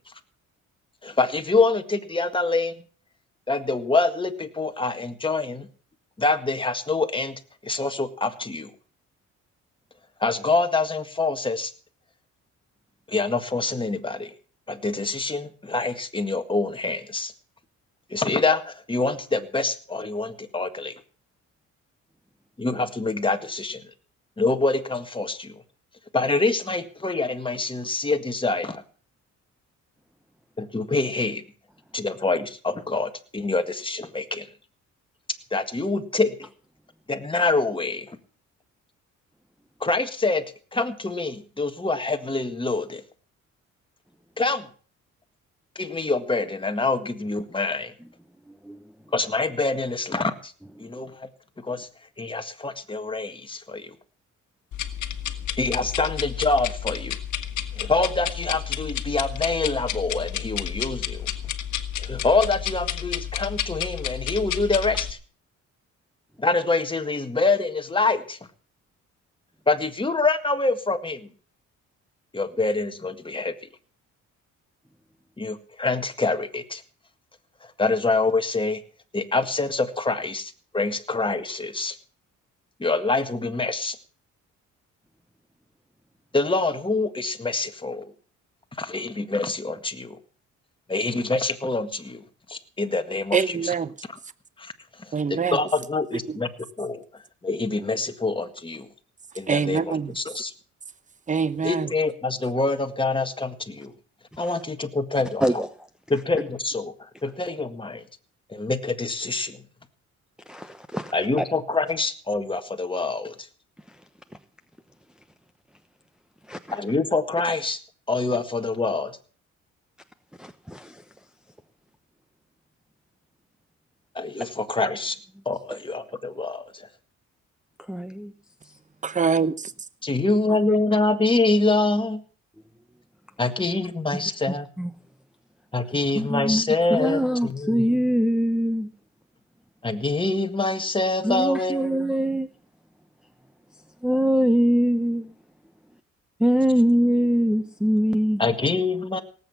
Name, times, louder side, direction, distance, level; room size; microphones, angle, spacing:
voice 1, 1.0-2.7 3.5-5.7 6.2-8.7 10.2-11.7 13.1-14.3 14.7-17.3 18.1-20.9 22.6-23.8 24.4-25.5 26.1-28.8 30.6-31.4 31.9-34.5 35.5-36.5 37.1-38.2 39.8-40.4 40.7-43.0 44.4-44.7 45.7-47.9 49.1-50.5 50.8-51.3 51.6-51.9 52.2-53.9 55.6-57.2 57.7-61.3 62.0-65.2 66.4-68.4 69.7-71.3 72.3-73.5 75.4-76.8 77.8-78.8 79.1-82.0 82.8-84.0 86.3-88.1 88.8-90.2 90.9-92.2 92.5-93.7 94.6-94.7 95.0-96.5 96.8-97.0 97.4-98.9 99.3-100.5 101.6-103.9 104.4-105.4 106.1-108.0 108.5-109.6 111.1-113.3 116.7-117.8 118.1-119.2 124.1-125.2 125.4-126.9 130.0-132.2 133.4-134.7 135.7-137.7 139.8-142.0 148.4-149.2, left 3 dB, 15° left, 1.8 m, -25 dB
sound 1, 54.7-65.1, left 10 dB, 70° left, 1.6 m, -31 dB
voice 2, 93.3-93.9 95.1-95.6 96.3-96.4 99.5-100.1 101.3-101.9 129.0-129.7, right 5 dB, 25° right, 1.0 m, -24 dB
voice 3, 110.5-111.4 116.5-116.6 120.4-121.0 127.9-128.3 134.8-134.9 136.1-136.6 136.9-138.9 141.2-142.5 144.0-145.3 146.4-148.4, equal, 5° right, 1.0 m, -23 dB
18.0 x 8.4 x 7.1 m
cardioid pair, 90°, 30 cm